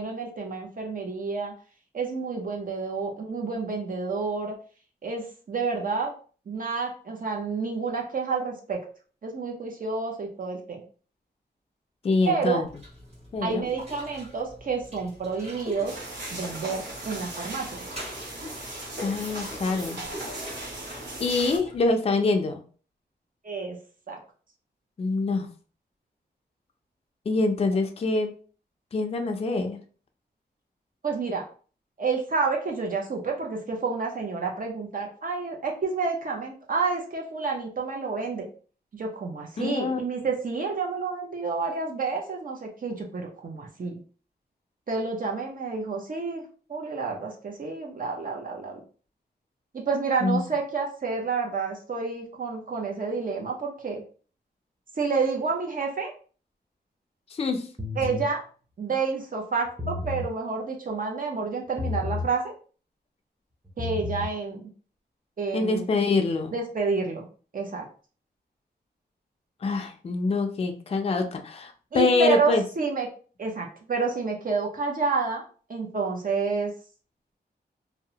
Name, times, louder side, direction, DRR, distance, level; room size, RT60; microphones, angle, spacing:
voice 1, 0.0-1.5 1.9-4.6 5.0-6.1 6.5-8.8 9.2-10.8 12.3-12.6 13.4-16.0 16.3-17.7 23.4-23.8 24.1-24.2 31.0-31.5 32.0-38.5 38.9-44.0 44.9-46.4 46.7-48.8 49.7-54.0 54.9-56.1 58.0-58.4 58.8-62.5 63.8-64.6 65.4-65.9 66.5-67.3 67.5-67.9 71.9-73.1 73.4-75.4 75.7-76.7, right 4 dB, 55° right, 0 dB, 0.6 m, -29 dB
voice 2, 12.0-12.7 13.3-13.6 19.0-20.0 21.2-22.6 25.0-25.5 27.3-28.3 28.9-29.8 39.6-40.0 50.2-50.4 57.3-57.7 65.5-66.5 69.6-72.6, left 3 dB, 35° left, 5 dB, 0.3 m, -25 dB
sound 1, 12.6-21.9, equal, 35° right, 1.3 m, -44 dB
sound 2, 15.9-21.6, right 1 dB, 85° right, 1.0 m, -37 dB
sound 3, 57.8-58.3 59.7-60.3 61.8-62.3 63.7-64.3, left 3 dB, 10° right, 0.6 m, -31 dB
2.7 x 2.0 x 2.7 m, 0.40 s
wide cardioid pair, 115°, 18 cm